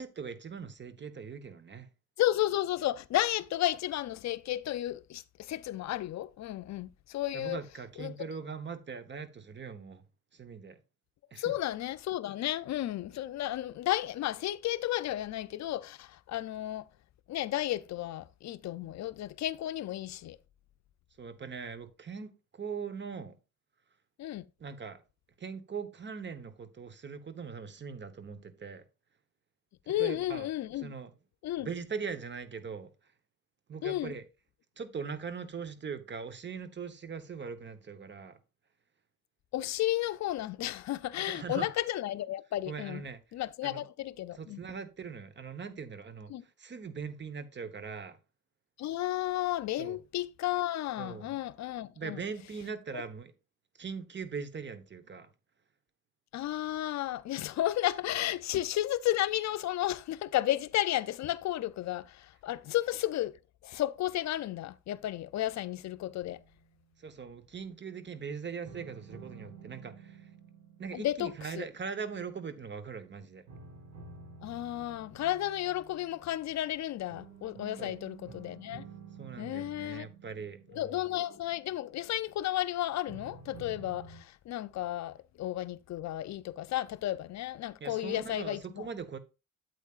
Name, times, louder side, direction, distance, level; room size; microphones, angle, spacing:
voice 1, 0.0-1.9 7.3-10.0 10.3-10.8 11.3-11.5 21.2-23.3 24.6-25.0 25.4-28.8 29.8-30.5 30.8-31.1 31.6-32.9 33.7-34.2 34.8-38.4 41.2-41.7 42.7-43.2 43.6-43.9 44.3-46.3 46.6-48.2 49.8-50.0 51.0-51.4 52.0-53.3 53.8-55.3 67.0-70.3 70.8-73.4 77.8-78.0 79.2-81.0 87.8-89.2, right 5 dB, 35° right, 1.0 m, -41 dB
voice 2, 2.2-7.6 8.0-8.1 11.4-16.8 17.3-20.4 24.2-24.4 29.9-30.9 31.4-31.7 33.8-34.1 39.5-43.0 43.3-44.6 46.3-46.4 48.8-52.2 52.9-53.0 56.3-63.3 63.6-66.4 70.9-71.7 74.4-78.9 79.4-80.1 80.7-88.9, left 14 dB, 65° left, 0.5 m, -33 dB
sound 1, 66.1-67.3 68.6-72.7 73.5-82.3 83.1-84.2, right 4 dB, 75° right, 4.8 m, -51 dB
8.4 x 8.1 x 2.4 m
cardioid pair, 90°, 30 cm